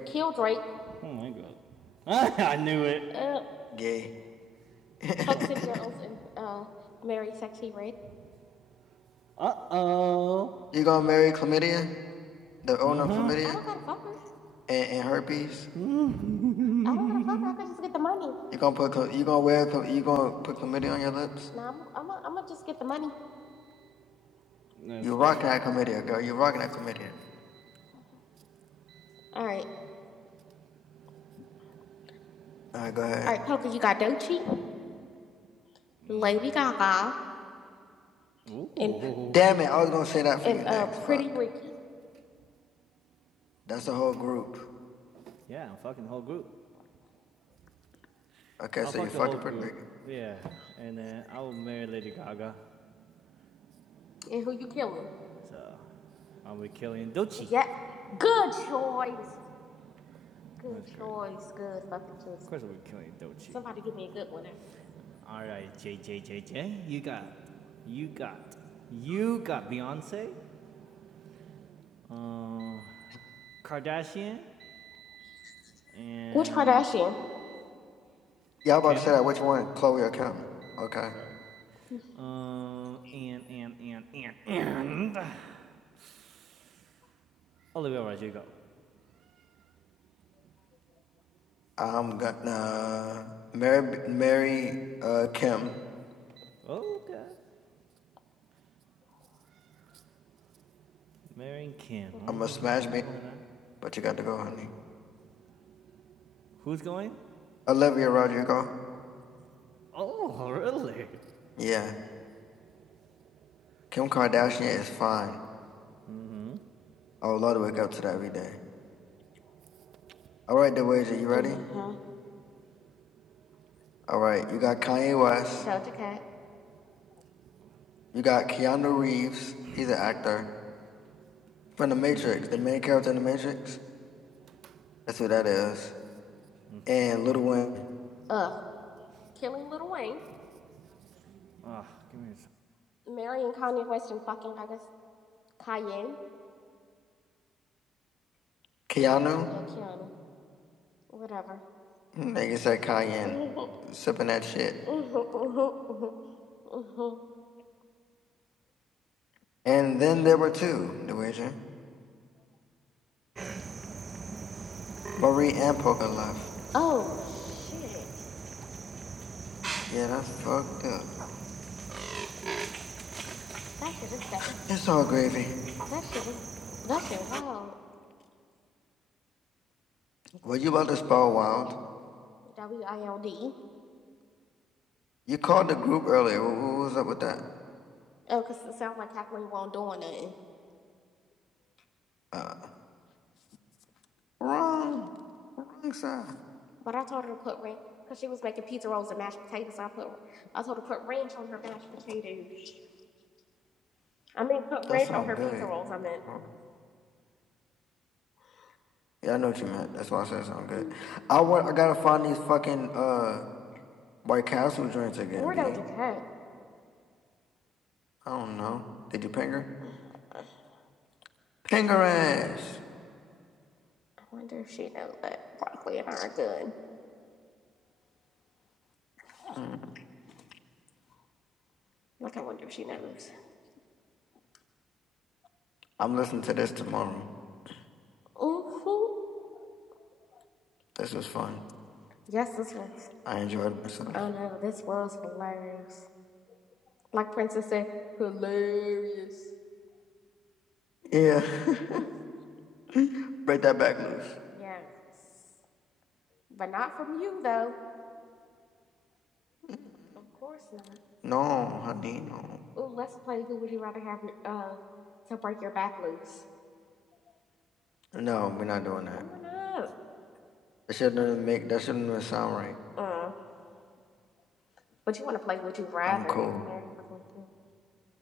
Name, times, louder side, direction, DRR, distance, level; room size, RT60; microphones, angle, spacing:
voice 1, 0.1-0.6 3.1-3.4 5.3-6.7 7.0-7.9 13.4-14.2 16.9-18.3 21.5-23.1 29.3-29.6 31.4-31.5 33.3-34.6 36.1-37.1 38.8-38.9 40.4-41.7 54.2-55.1 57.5-59.3 60.6-62.0 62.3-62.4 63.5-64.5 69.1-69.2 72.4-72.6 76.3-77.2 81.9-82.0 83.0-83.1 102.1-102.2 121.3-122.0 125.7-126.2 138.3-138.5 139.4-140.2 143.1-144.8 145.6-146.2 149.3-150.1 151.1-151.6 153.2-153.7 154.9-156.1 156.7-157.2 166.7-168.1 173.8-174.6 175.9-176.4 176.8-177.7 182.6-183.5 188.3-190.3 196.9-197.8 198.1-202.7 204.3-206.2 208.6-208.7 210.7-211.0 213.2-213.3 215.4-216.2 219.8-220.0 220.3-220.5 224.3-226.7 229.3-229.6 232.2-233.4 238.4-239.1 242.3-243.1 244.1-246.0 247.1-247.9 248.2-249.3 251.9-252.1 254.5-254.9 256.5-257.8 260.2-261.0 262.8-264.8 265.3-266.4 269.2-269.9 273.0-273.3 275.1-277.5, left 7 dB, 60° left, 8 dB, 1.8 m, -33 dB
voice 2, 1.0-1.5 1.8-3.2 4.7-4.8 5.3-5.8 8.0-8.1 9.4-10.6 12.8-13.4 15.7-17.6 20.8-22.0 22.9-23.1 23.4-24.0 24.8-25.5 26.9-33.2 36.0-36.3 38.5-39.4 43.7-44.2 45.1-46.5 48.3-49.7 50.0-52.7 53.0-54.4 54.7-54.8 55.3-57.5 58.1-58.2 59.5-75.6 75.9-77.6 78.6-79.6 80.6-86.9 87.7-88.5 89.2-89.5 95.7-95.8 96.4-97.4 99.5-100.0 100.5-100.6 101.3-103.4 103.9-104.1 105.2-107.5 109.1-109.5 109.8-111.7 112.6-114.0 115.7-117.1 118.8-120.5 122.4-124.1 126.7-126.8 127.0-128.2 129.6-130.0 131.0-131.8 132.1-132.5 134.1-135.2 136.4-136.9 138.1-138.3 139.0-139.3 140.5-142.5, right 9 dB, 75° right, 12 dB, 0.7 m, -37 dB
voice 3, 3.8-4.1 5.0-5.3 10.7-11.9 12.6-13.6 14.7-15.7 18.6-21.5 25.0-27.1 32.7-33.3 39.3-41.2 43.7-44.6 48.6-49.7 78.6-80.4 80.8-81.1 91.8-94.8 95.0-95.7 102.3-103.0 103.8-104.7 107.7-108.7 111.6-111.9 113.9-115.4 117.2-118.6 120.5-121.6 124.1-125.7 128.1-130.4 131.8-133.8 135.1-135.9 136.9-137.8 148.9-149.5 152.2-153.4 153.9-154.7 159.6-161.5 165.2-166.5 169.9-171.0 174.4-175.5 180.4-181.7 185.3-187.4 192.3-192.5 194.4-195.1 195.6-196.3 204.9-205.7 206.3-206.4 209.2-213.5 214.2-215.7 218.3-218.8 219.1-219.6 221.6-222.8 226.2-226.3 229.6-229.8 236.0-237.3 237.7-237.8 241.0-241.6 243.2-244.2 251.0-252.0 252.9-254.3 259.7-259.9 261.2-262.6 268.1-269.2 270.9-272.7 276.1-276.6, left 9 dB, 80° left, 10 dB, 1.5 m, -27 dB
sound 1, 163.4-177.4, right 4 dB, 35° right, 0.9 m, -40 dB
26.5 x 24.0 x 8.9 m, 2.2 s
cardioid pair, 90°, 0 cm